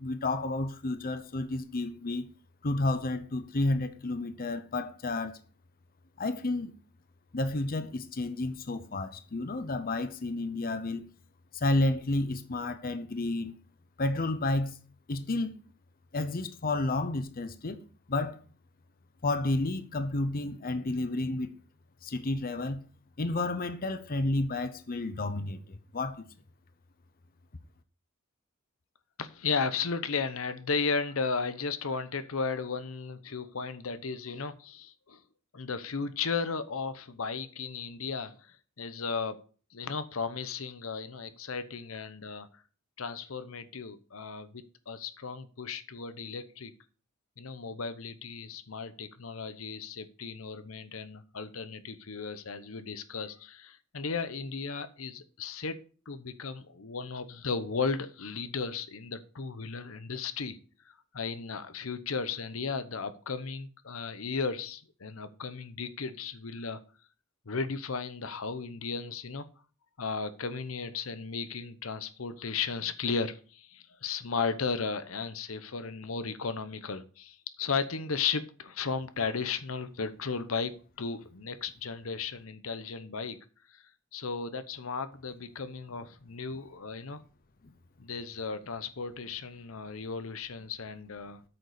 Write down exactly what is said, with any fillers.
we talk about future, so it is give me two thousand to three hundred kilometer per charge. I feel the future is changing so fast. You know, the bikes in India will silently smart and green. Petrol bikes still exist for long distance trip, but for daily computing and delivering with city travel, environmental friendly bikes will dominate it. What you say? Yeah, absolutely. And at the end, uh, I just wanted to add one few point, that is, you know, the future of bike in India is, uh, you know, promising, uh, you know, exciting and uh, transformative, uh, with a strong push toward electric, you know, mobility, smart technologies, safety, environment, and alternative fuels, as we discussed. And yeah, India is set to become one of the world leaders in the two wheeler industry uh, in uh, futures. And yeah, the upcoming uh, years and upcoming decades will uh, redefine the how Indians, you know, uh, communicates and making transportations clear, smarter, uh, and safer and more economical. So I think the shift from traditional petrol bike to next generation intelligent bike, so that's mark the becoming of new, uh, you know, these uh, transportation uh, revolutions. And uh,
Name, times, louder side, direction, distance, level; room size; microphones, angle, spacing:
voice 1, 0.0-2.3 2.6-5.4 6.2-6.7 7.3-11.1 11.5-13.5 14.0-14.8 15.1-15.5 16.1-17.8 18.1-18.4 19.2-21.5 22.0-22.8 23.2-26.2 87.6-87.7, left 2 dB, 45° left, 0.8 m, -31 dB
voice 2, 29.2-35.2 35.5-39.4 39.7-42.6 43.0-46.7 47.4-55.8 56.1-60.6 60.8-66.8 67.5-69.5 70.0-80.7 81.0-83.4 83.7-83.8 84.1-87.2 88.0-91.4, left 5 dB, 85° left, 0.9 m, -35 dB
8.8 x 6.7 x 5.0 m
head